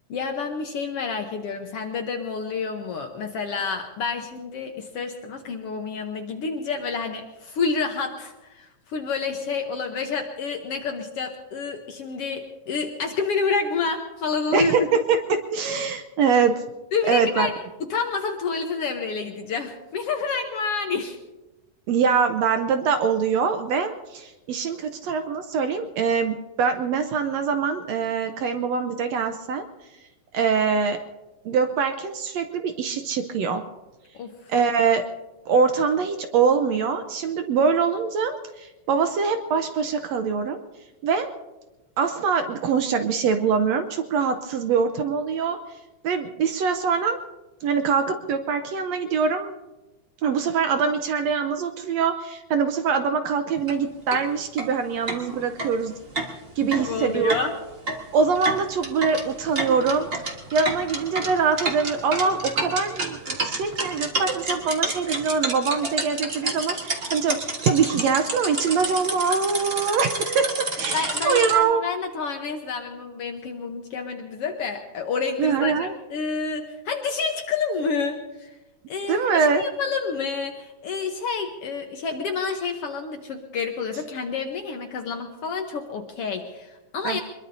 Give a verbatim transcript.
Ya ben bir şey merak ediyorum. Sende de mi oluyor mu? Mesela ben şimdi ister istemez kayınbabamın yanına gidince böyle hani full rahat, full böyle şey olabilir. Beşer, "Ü, ne konuşacağız? Ü, şimdi ı, aşkım beni bırakma" falan oluyor. Evet. Sürekli Evet ben ben utanmasam tuvalete devreyle gideceğim. Beni bırakma hani. ya bende de oluyor ve işin kötü tarafını söyleyeyim. Ee, ben mesela ne zaman e, kayınbabam bize gelse e, Gökberk'in sürekli bir işi çıkıyor. Of. Ee, ortamda hiç olmuyor. Şimdi böyle olunca babasıyla hep baş başa kalıyorum ve asla konuşacak bir şey bulamıyorum. Çok rahatsız bir ortam oluyor ve bir süre sonra hani kalkıp Gökberk'in yanına gidiyorum. Bu sefer adam içeride yalnız oturuyor. Hani bu sefer adama kalk evine git dermiş gibi hani yalnız bırakıyoruz gibi Gibi oluyor. hissediyorum. O zaman da çok böyle utanıyorum. Yanına gidince de rahat edemiyorum. Allah o kadar şey ki yani Gökberk mesela bana şey dedi hani babam bize gelecek dediği zaman hani çok, tabii ki gelsin ama içimden şu an Ben, ben, ben, uyanamam. ben de tamam neyse benim, benim kıymam hiç gelmedi bize de. E, Oraya gidiyoruz zaten. Ee, hadi dışarı çıkalım mı? Değil Ee, hadi şey mi? yapalım mı? Ee, şey, e, şey bir de bana şey falan da çok garip oluyor. Kendi evimde yemek hazırlamak falan çok okey. Ama ya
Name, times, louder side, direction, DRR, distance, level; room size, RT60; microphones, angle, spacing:
voice 1, 0.1-14.7 16.9-17.5 17.8-21.2 34.1-34.5 56.6-57.5 70.9-78.6 78.9-87.2, left 5 dB, 60° left, 4 dB, 1.6 m, -29 dB
voice 2, 15.1-16.6 17.1-17.5 21.9-29.6 30.3-31.0 31.5-33.6 34.5-35.0 35.5-40.6 41.0-41.3 42.0-45.6 46.0-47.2 47.6-49.5 50.2-55.9 56.6-57.5 58.1-71.8 75.4-75.9 79.1-79.6 87.0-87.2, right 5 dB, 70° right, 7 dB, 1.8 m, -23 dB
sound 1, 53.6-53.7 54.1-54.2 54.6-54.7 55.1-71.6, right 2 dB, 35° right, 0.9 m, -29 dB
24.0 x 21.5 x 2.7 m, 1.1 s
omnidirectional pair, 3.6 m